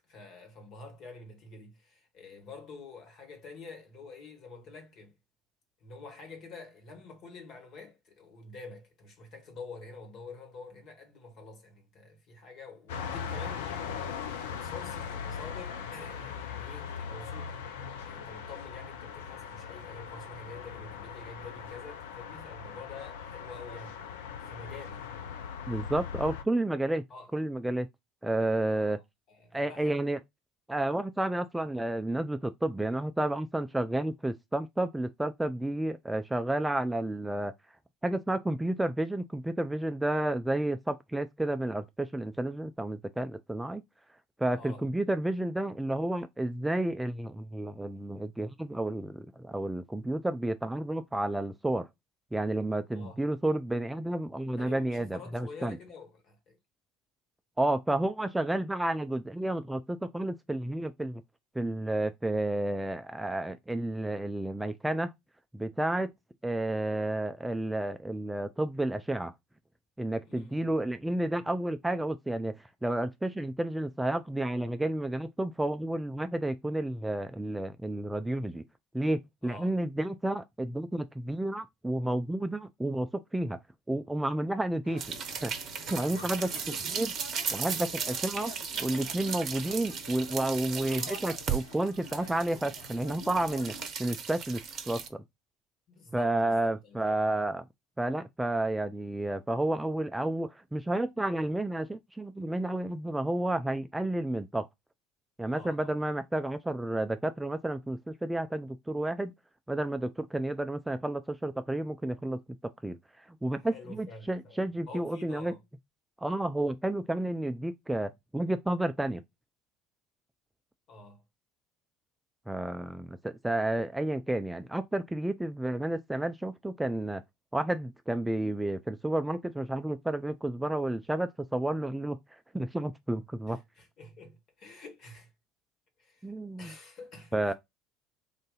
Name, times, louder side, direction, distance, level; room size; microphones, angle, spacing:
voice 1, 0.1-5.1 5.8-17.6 18.0-24.0 24.4-25.0 27.1-27.3 28.7-29.0 29.3-30.0 44.5-44.9 52.9-53.2 54.6-56.6 70.2-70.7 79.4-79.8 86.0-86.3 95.9-97.2 105.5-106.0 113.6-115.6 120.9-121.2 133.5-135.3 136.0-136.3 136.6-137.5, left 3 dB, 50° left, 1.6 m, -48 dB
sound 1, 12.9-26.4, left 7 dB, 70° left, 0.5 m, -39 dB
voice 2, 25.7-27.0 27.3-27.9 28.2-29.0 29.5-30.2 30.7-37.5 38.0-43.8 44.4-51.9 52.3-55.8 57.6-61.2 61.6-65.1 65.5-66.1 66.4-69.3 70.0-78.6 78.9-83.6 83.9-85.2 85.4-85.5 85.9-86.5 86.8-87.1 87.5-88.5 88.8-93.7 94.0-94.6 94.9-95.2 96.1-97.6 98.0-104.7 105.4-109.3 109.7-112.4 112.8-113.0 113.3-115.5 116.2-119.2 122.5-127.2 127.5-132.2 132.5-133.6 136.2-136.7 137.3-137.5, right 1 dB, 10° right, 0.4 m, -31 dB
sound 2, 84.8-93.9, left 2 dB, 85° left, 1.0 m, -48 dB
sound 3, 85.0-95.1, right 7 dB, 45° right, 0.7 m, -36 dB
3.9 x 2.6 x 3.7 m
figure-of-eight pair, 65°, 0 cm